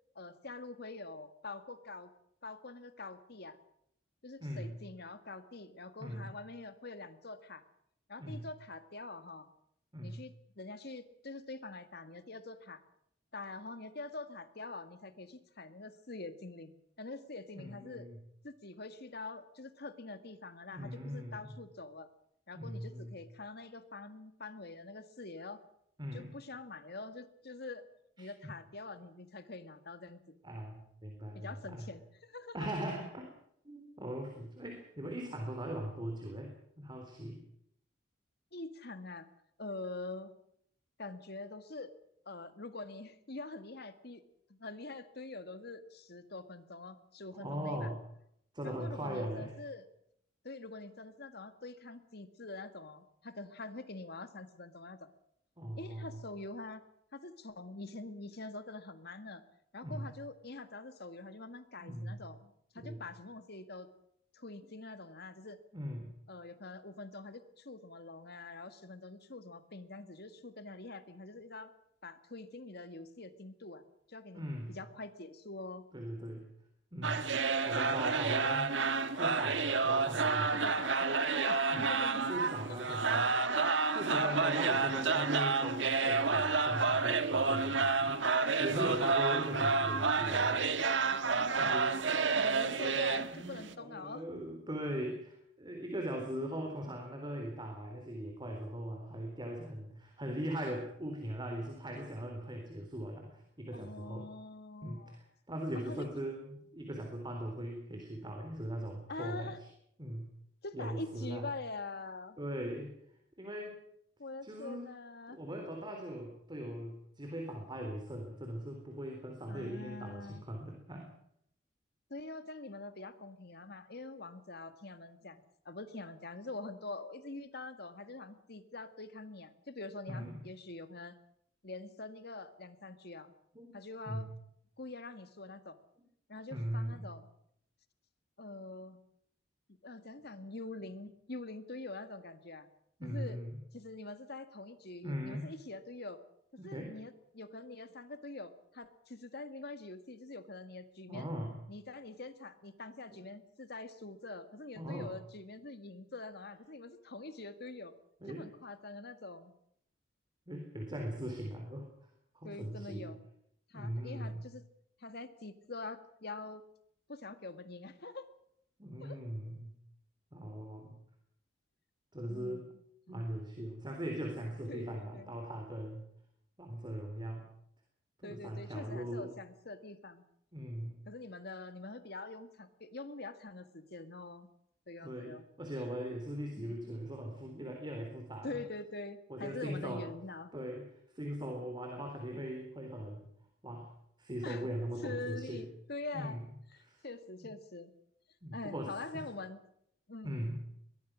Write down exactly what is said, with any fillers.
呃下路会有包括高包括那个高地啊，就是水嗯晶，然后高地，然后过后它嗯外面有会有两座塔，然后第一座嗯塔掉了哈，你嗯去人家去就是对方来打你的第二座塔，打然后你的第二座塔掉了，你才可以去采那个视野精灵。那那个视野精灵它是嗯自己会去到就是特定的地方的啦，它就不是到嗯处走了。然后过后你就只可以看到那一个范范围的那个视野哦，你就不嗯需要买哦，就就是你的塔掉了，你你才可以拿到这样子，啊，明白比较明白。省钱。哦，哎，你们一场通常会玩多久嘞？很好奇。一场啊，呃，感觉都是呃，如果你遇到很厉害的队很厉害的队友，都是十多分钟哦，十五分钟内吧。哦，真的然后很快呀，如果你真的嘞。是，对，如果你真的是那种要对抗机制的那种哦，他跟他会给你玩到三十分钟那种，因为他哦，手游他他是从以前以前的时候真的很慢的，然后过后他嗯就因为他只要是手游，他就慢慢改成那嗯，种，他就把对，全部东西都推进那种的啊，就是嗯呃有可能五分钟他就出什么龙啊，然后十分钟就出什么兵这样子，就是出更加厉害的兵，他就是要把推进你的游戏的进度啊，就要给你比嗯，较快结束哦。对对对，嗯，我们到到我们正打的的环节了，介绍那个不同的门派有什么方面的呃转化的过程，有没有发过任何经验？就不能动了哦。呃，对，呃一个小时后，通常那个你打完那些野怪之后啊，它会掉一些很很厉害的物品啊，那有时它也是想让你快点结束啊，一个小时后，嗯，哦，但是有时甚至一个小时半都会可以去到，就是那种 pro 啊，match，嗯，就打一有时啦，局罢了。对，因为我的其实天呐！我们多大就有都有机会反败为胜的，真的是不会很少会有一面倒的情啊，况的啊，所以要这样你们的比较公平啊嘛，因为王者啊，我听他们讲，啊不是听他们讲，就是我很多我一直遇到那种，他就好像机制要对抗你啊，就比如说你好像嗯也许有可能连胜一个两三局啊，他就要嗯故意要让你输的那种，然后就放那嗯种呃呃讲讲幽灵幽灵队友那种感觉啊，就是嗯其实你们是在同一局，你们是一嗯起的队友，可是你，OK，的有可能你的三个队友，他其实在另外一局游戏，就是有可能你的局面，哦你在你现场，你当下局面是在输着，可是你的队友的哦，局面是赢着那种啊，可是你们是同一局的队友，就很诶夸张的那种。诶，有这样的事情啊，哦，好对，神奇，真的有他，因为他嗯就是他现在机制要要不想要给我们赢啊。嗯，哦，真的是嗯，蛮有趣的，相信也是有相似的地方啊，对对刀塔跟王者荣耀这对对对，确三条实还是有路，相似的地方。嗯。可是你们的你们会比较用长用比较长的时间哦。对哦对对，哦，而且我们也是历史悠久，有时候很复越来越来越复杂对了。对对，我觉得还是我们的新手元老。对新手玩的话，肯定会会很哇吸收不了那么多资讯。吃力，对呀、嗯确实确实。嗯，不哎，过好啦，这样我们嗯，嗯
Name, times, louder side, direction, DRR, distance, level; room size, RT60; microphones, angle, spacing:
voice 1, 0.2-2.1 2.4-3.6 4.2-7.6 8.1-9.5 10.0-12.8 13.3-16.7 17.0-18.1 18.4-22.1 22.5-25.6 26.1-27.9 28.2-30.2 31.3-32.7 38.5-39.3 39.6-40.3 41.0-41.9 42.3-44.2 44.5-47.9 48.6-49.9 50.4-55.1 55.8-56.9 57.1-59.4 59.7-63.9 64.3-65.6 66.3-71.7 72.0-73.8 74.1-74.4 74.8-75.8 80.5-81.1 81.5-82.2 82.7-83.2 83.5-85.4 91.6-94.2 103.7-105.2 105.7-106.1 109.1-109.6 110.6-112.4 114.2-115.4 119.5-120.4 122.1-131.2 131.6-133.3 133.7-134.3 134.8-135.8 136.3-137.3 138.4-139.0 139.8-142.7 143.0-143.4 143.7-146.2 146.6-151.3 151.7-157.9 158.3-159.5 162.4-163.2 163.7-164.6 165.0-166.6 167.1-168.3 169.0-169.2 172.3-172.7 174.7-175.3 178.2-180.2 181.1-184.5 184.9-185.4 186.6-186.7 188.4-190.5 194.4-194.7 195.0-196.4 196.7-197.9 198.5-199.6 200.1-200.5, left 3 dB, 60° left, 10 dB, 1.8 m, -45 dB
voice 2, 4.4-4.7 6.0-6.3 8.2-8.5 9.9-10.2 17.5-18.1 20.7-21.5 22.5-23.1 26.0-26.3 28.2-28.3 30.4-31.9 32.5-33.3 33.6-37.4 47.3-48.0 48.5-49.6 55.6-56.2 59.8-60.1 61.8-62.2 62.8-63.0 65.7-66.1 74.3-74.8 75.9-76.5 76.9-78.7 79.1-80.7 81.7-81.9 82.3-83.3 83.9-90.7 91.0-92.2 93.3-104.3 104.8-109.5 110.0-110.3 110.7-111.5 112.4-112.9 113.4-113.8 114.4-114.9 115.3-121.1 130.1-130.4 133.5-133.7 134.1-134.3 136.5-137.1 143.0-143.5 145.0-145.5 146.6-146.9 151.1-151.6 153.1-153.2 154.7-155.2 158.2-158.5 160.5-161.9 162.3-163.1 163.7-164.4 168.8-169.8 170.3-171.0 172.1-172.6 173.1-176.1 176.6-177.5 178.2-179.3 180.5-181.0 185.0-188.6 189.3-190.1 190.5-190.9 191.1-193.2 193.6-193.9 194.2-195.6 196.1-196.4 196.8-197.0 198.4-199.2 200.2-200.7, equal, 25° right, 3 dB, 3.8 m, -40 dB
sound 1, 77.0-93.7, right 4 dB, 80° right, 1.5 m, -30 dB
22.0 x 22.0 x 6.3 m, 0.71 s
head